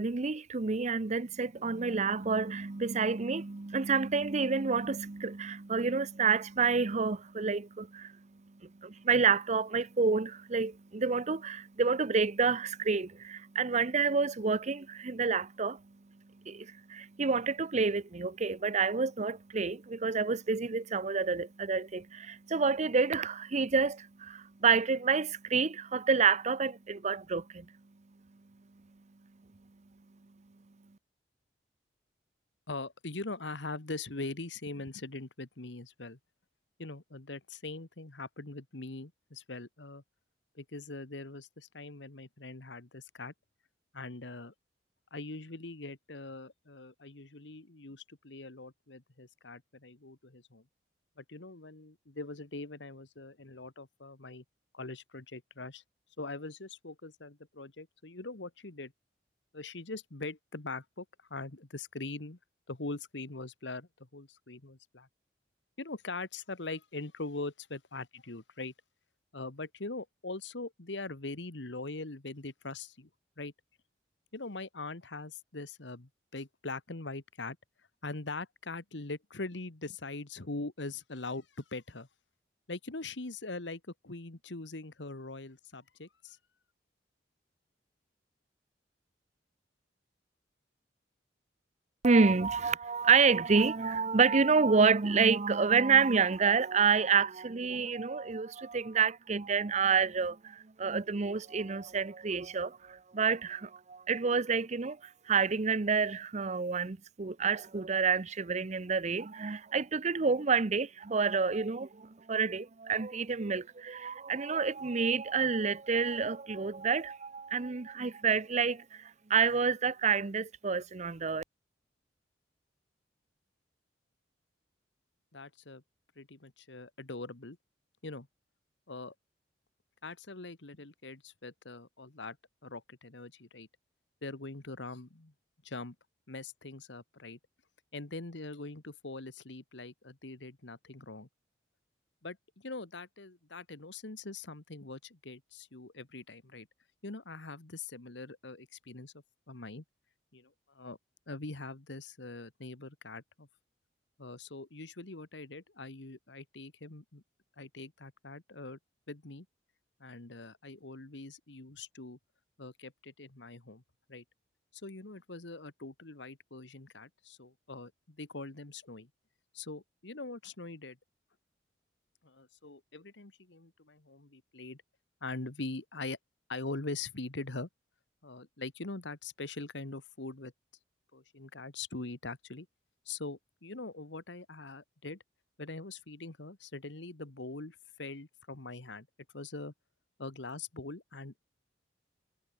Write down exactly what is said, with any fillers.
willingly to me and then sit on my lap or beside me, and sometimes they even want to sc- uh, you know snatch my uh, like my laptop, my phone, like they want to they want to break the screen. And one day I was working in the laptop. He wanted to play with me, okay, but I was not playing because I was busy with some other other thing. So what he did, he just bited my screen of the laptop and it got broken. Uh, you know, I have this very same incident with me as well. You know, uh, that same thing happened with me as well. Uh, because uh, there was this time when my friend had this cat, and uh, I usually get, uh, uh, I usually used to play a lot with his cat when I go to his home. But you know, when there was a day when I was uh, in a lot of uh, my college project rush, so I was just focused at the project. So you know what she did? Uh, she just bit the MacBook and the screen, the whole screen was blur, the whole screen was black. You know, cats are like introverts with attitude, right? Uh, but you know, also they are very loyal when they trust you, right? You know, my aunt has this uh, big black and white cat, and that cat literally decides who is allowed to pet her. Like, you know, she's uh, like a queen choosing her royal subjects. Hmm, I agree. But you know what? Like when I'm younger, I actually, you know, used to think that kitten are uh, uh, the most innocent creature. But it was like, you know, hiding under uh, one sco- our scooter and shivering in the rain. I took it home one day for, uh, you know, for a day and feed him milk. And you know, it made a little uh, cloth bed, and I felt like I was the kindest person on the earth. That's uh, pretty much uh, adorable. You know, uh, cats are like little kids with uh, all that rocket energy, right? They're going to run, jump, mess things up, right? And then they are going to fall asleep like uh, they did nothing wrong. But you know, that is that innocence is something which gets you every time, right? You know, I have this similar uh, experience of uh, mine. You know, uh, uh, we have this uh, neighbor cat of uh, so usually what I did, I u- I take him, I take that cat uh, with me, and uh, I always used to uh, kept it in my home, right? So you know, it was a, a total white Persian cat. So uh, they called them Snowy. So you know what Snowy did? Uh, so every time she came to my home, we played, and we I I always feeded her, uh, like you know that special kind of food with Persian cats to eat actually. So you know what I uh, did when I was feeding her, suddenly the bowl fell from my hand. It was a a glass bowl, and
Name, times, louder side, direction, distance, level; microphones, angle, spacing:
voice 1, 0.0-8.2 8.8-15.8 16.4-27.7 92.0-105.0 105.3-121.4, right 5 dB, 40° right, 0.7 m, -28 dB
voice 2, 32.7-36.2 36.8-40.0 40.5-43.3 43.9-44.5 45.1-50.6 51.2-54.4 54.7-55.8 56.2-58.9 59.5-61.0 61.3-62.4 62.7-65.1 65.8-68.7 69.3-73.1 73.4-73.5 74.3-77.6 78.0-82.1 82.7-86.4 125.3-125.8 126.1-127.6 128.0-128.3 128.9-129.1 130.0-132.4 132.6-133.7 134.2-135.3 135.6-135.9 136.3-137.4 137.9-141.3 142.2-146.7 147.0-149.1 149.5-149.8 150.3-151.0 151.3-153.5 154.2-157.2 157.6-158.8 159.1-159.5 160.0-162.2 162.6-163.8 164.1-164.2 164.8-169.1 169.5-171.0 172.2-174.8 175.2-176.2 176.5-177.7 178.2-180.5 181.1-182.7 183.0-185.2 185.6-189.1 189.3-189.7 190.2-191.4, left 3 dB, 85° left, 1.7 m, -42 dB
head